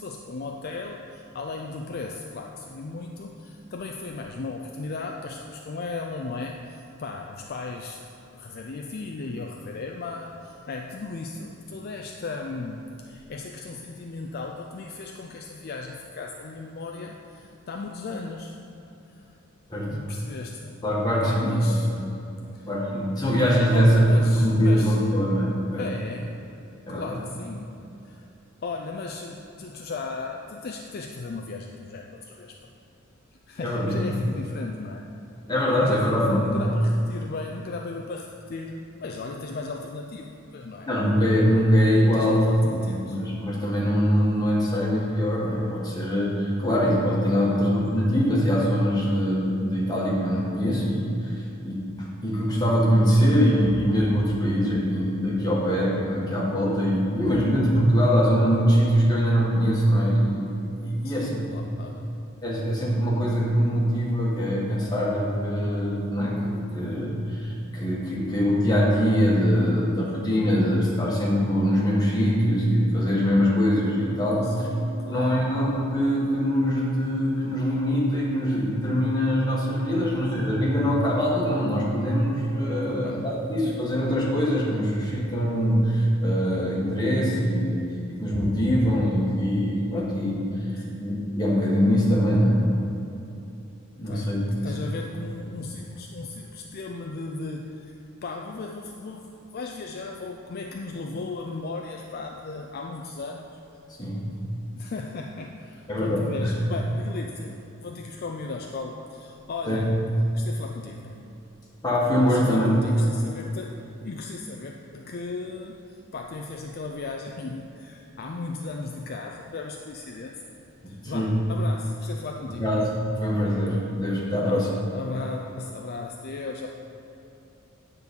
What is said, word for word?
Se fosse para um hotel, além do preço, claro, subiu muito, também foi mais uma oportunidade para estarmos com ela, não é? Pá, os pais reverem a filha e eu rever a irmã, não é? Tudo isso, toda esta, esta questão sentimental também fez com que esta viagem ficasse na minha memória de há muitos anos. Percebeste? Claro, claro que sim. Claro. São viagens dessas que não são problema. É, claro que sim. Olha, mas tu, tu já tu tens, tens que fazer uma viagem do género outra vez, pá. É, já é diferente, não é? É verdade, é verdade. Nunca dá para repetir bem, nunca dá para ir para repetir. Mas olha, tens mais alternativo, não é? Não, nunca é, nunca é igual, mas, mas também não, não é necessário pior. Pode ser, claro, e pode ter outras alternativas e há zonas de, de Itália que eu não conheço e, e que gostava de conhecer e, e mesmo outros países aqui, aqui ao pé, aqui à volta e mesmo dentro de Portugal há zonas muitos sítios que eu ainda não conheço, não é? E, e é sempre, é, é sempre uma coisa que me motiva, que é pensar que, não é? que, que, que é o dia a dia da rotina, de estar sempre nos mesmos sítios e fazer as mesmas coisas e tal, não é algo que, que, nos, que nos limita e que nos determina as nossas vidas. A vida não acaba ali, nós podemos uh, isso, fazer outras coisas que nos suscitam uh, interesse, que nos motivam e, pronto, e, e é um bocadinho isso também. Não sei. Estás a ver um simples, um simples tema de, de pá, vou, vou, vou, vais viajar, vou, como é que nos levou a memórias pá, de, há muitos anos? Sim. É verdade. Bem, Miguelito, vou ter que buscar o miúdo à escola. Olha, gostei de falar contigo. Ah, foi um bom tempo. Gostei de saber, e gostei de saber que pá, tu fizeste aquela viagem há muitos anos de carro, breves coincidência. Um abraço, gostei de falar contigo. Obrigado, foi um prazer. Deus, até à próxima. Abraço, abraço, Deus.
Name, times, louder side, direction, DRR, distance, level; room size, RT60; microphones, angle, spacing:
voice 1, 0.0-8.0 8.3-18.6 19.1-19.2 19.9-20.8 21.2-21.9 22.5-22.7 23.7-25.0 25.8-26.4 26.9-28.3 28.6-32.7 33.5-35.1 35.8-40.9 42.1-43.2 47.5-47.7 61.0-62.2 74.4-75.5 80.1-80.2 83.0-83.4 90.8-91.1 94.1-94.3 94.6-103.6 104.7-110.0 110.3-111.2 112.3-120.4 120.9-122.7 124.4-124.6 124.9-126.7, left 3 dB, 50° left, 2 dB, 0.4 m, -36 dB
voice 2, 20.8-22.0 22.7-25.9 26.9-27.2 33.6-34.0 35.5-36.6 40.9-61.7 62.4-74.7 75.1-92.6 94.0-94.9 104.0-104.2 105.9-106.5 109.7-109.9 111.8-112.8 120.8-121.3 122.6-122.9 123.2-124.7, equal, 20° left, -5 dB, 1.7 m, -23 dB
sound 1, 72.7-82.7, right 6 dB, 70° left, 1.1 m, -40 dB
9.3 x 4.1 x 6.9 m, 2.8 s
head